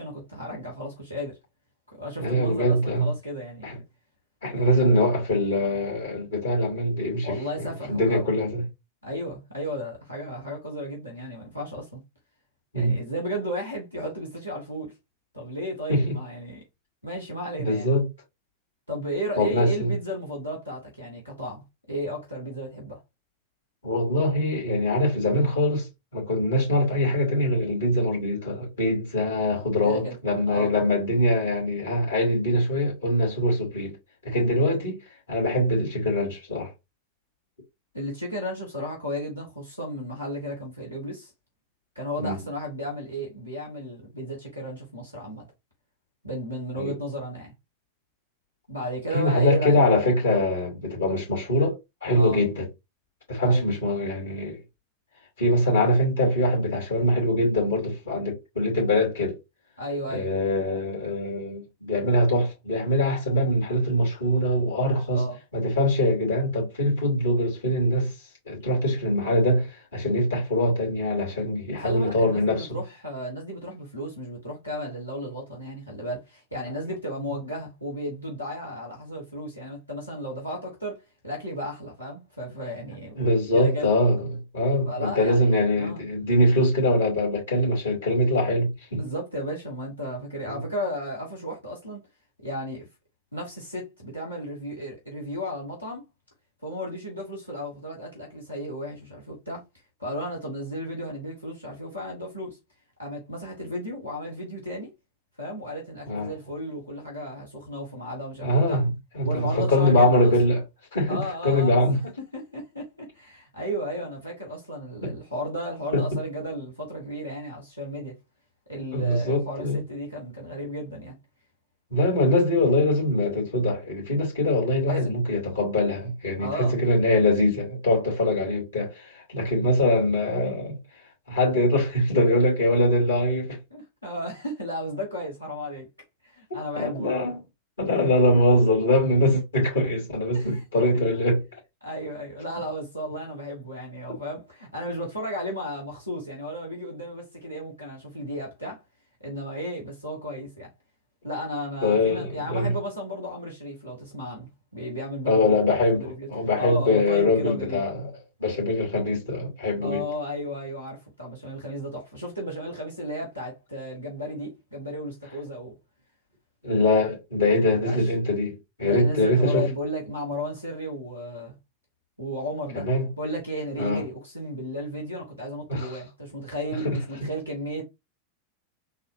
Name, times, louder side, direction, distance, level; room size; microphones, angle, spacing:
voice 1, 0.0-1.4 1.9-3.7 4.6-4.9 7.2-8.3 9.0-12.0 12.7-14.9 15.3-16.6 17.0-17.9 18.9-23.0 29.8-30.2 30.5-30.8 37.9-41.3 41.9-45.5 46.2-47.5 48.7-49.8 52.1-52.4 53.4-53.7 59.8-60.3 65.1-65.4 71.7-83.3 83.5-83.9 84.8-86.0 88.9-92.0 92.4-92.9 93.3-96.1 96.6-99.6 100.0-102.6 103.0-104.9 105.4-108.8 109.2-110.3 111.1-112.0 112.3-118.2 118.7-121.2 124.9-125.1 126.4-126.8 133.7-135.9 136.2-137.3 138.0-138.1 140.3-140.6 141.8-148.8 149.2-150.7 151.2-155.6 155.9-156.3 156.6-157.8 159.8-165.8 167.8-168.1 168.8-171.5 172.2-172.9 173.2-177.8, equal, 85° left, 1.1 m, -34 dB
voice 2, 2.2-3.1 3.6-3.7 4.4-8.6 12.7-13.0 15.9-16.1 17.6-18.1 19.4-19.9 23.8-25.9 26.1-34.0 34.2-35.0 35.3-36.7 42.2-42.4 46.7-47.0 49.1-52.7 53.3-54.6 55.4-59.4 60.1-65.2 65.5-68.1 68.5-72.7 83.1-89.0 90.5-90.6 106.1-106.3 108.4-108.9 109.1-110.6 110.9-112.0 115.0-115.1 115.9-116.1 118.9-119.8 121.9-130.8 131.3-133.6 136.8-137.4 137.8-141.4 151.8-152.7 155.3-158.1 158.4-160.0 166.6-169.7 172.7-173.1 173.8-174.0 175.7-176.0 176.8-177.0, left 1 dB, 70° left, 2.4 m, -23 dB
4.0 x 2.6 x 2.6 m
figure-of-eight pair, 90°, 0 cm